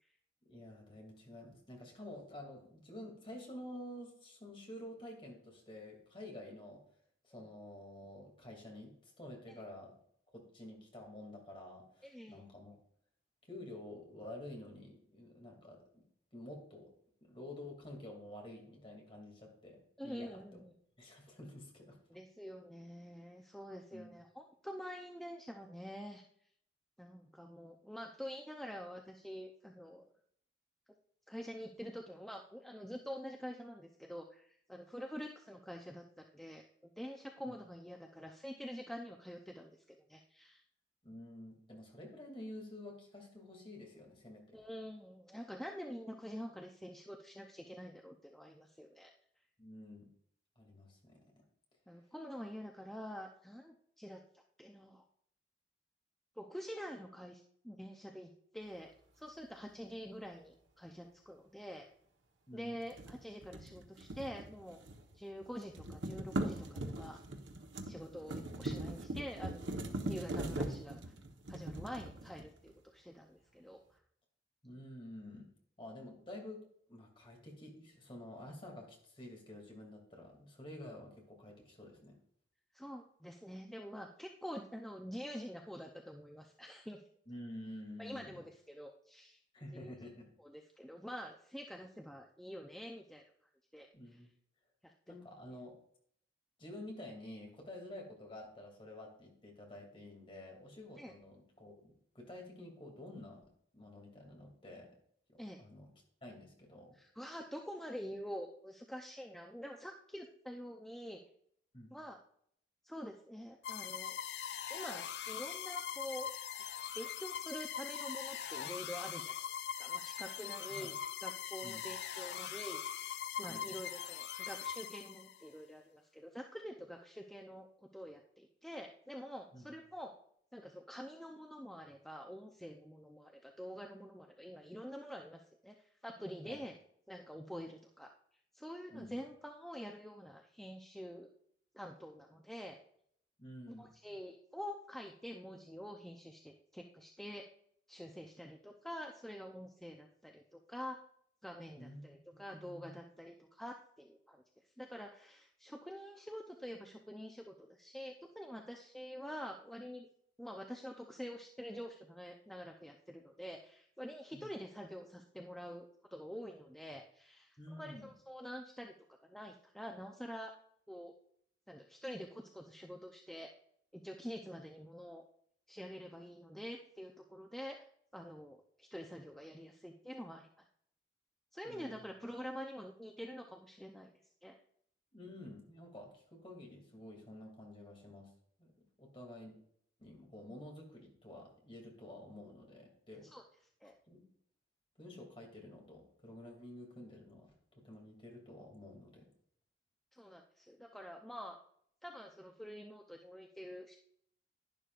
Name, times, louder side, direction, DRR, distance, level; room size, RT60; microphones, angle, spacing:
voice 1, 0.5-6.8 7.2-9.9 10.3-12.8 13.4-16.0 16.3-16.9 17.2-20.6 21.0-22.0 23.9-24.1 37.5-37.6 41.0-44.6 49.6-50.1 50.6-51.4 62.5-62.8 74.6-75.5 75.8-76.6 76.9-82.2 87.3-88.4 89.5-90.3 93.9-94.3 95.1-95.8 96.6-103.4 103.7-104.9 105.3-105.9 106.2-107.0 111.7-111.9 120.7-120.9 121.6-121.8 123.5-123.6 129.5-129.7 136.4-136.6 138.9-139.2 143.4-143.9 151.7-152.0 152.3-152.9 164.3-164.5 167.6-168.1 181.6-182.0 185.1-188.3 188.6-189.5 190.0-193.3 194.1-194.2 195.0-199.3, left 1 dB, 30° left, 1 dB, 2.6 m, -50 dB
voice 2, 12.0-12.4 20.0-20.7 22.1-26.2 27.0-30.1 31.3-40.6 44.5-49.1 51.9-55.0 56.4-58.9 59.2-61.8 62.5-64.8 65.1-67.2 67.8-69.7 70.1-71.0 71.5-74.0 82.7-87.0 88.0-89.4 89.7-90.0 90.4-93.2 93.7-94.2 94.8-95.1 101.0-101.1 105.4-105.6 106.9-111.2 111.9-112.2 112.8-114.2 114.7-116.3 116.9-119.3 119.8-120.9 121.2-130.1 130.5-136.7 137.1-138.1 138.5-141.3 141.7-142.8 143.7-147.4 147.9-151.0 151.4-154.4 154.8-160.1 160.4-168.9 169.2-170.5 170.9-171.1 171.7-173.5 173.9-175.2 175.7-177.8 178.1-180.6 181.5-184.1 184.4-184.6 193.2-193.4 193.8-194.0 200.1-201.6 202.0-204.0, equal, ahead, 1 dB, 0.6 m, -47 dB
sound 1, 62.9-65.1 65.4-72.7, right 1 dB, 85° right, 1.2 m, -41 dB
sound 2, 113.6-125.5, left 9 dB, 65° left, 0.4 m, -42 dB
11.0 x 10.5 x 2.5 m, 0.66 s
head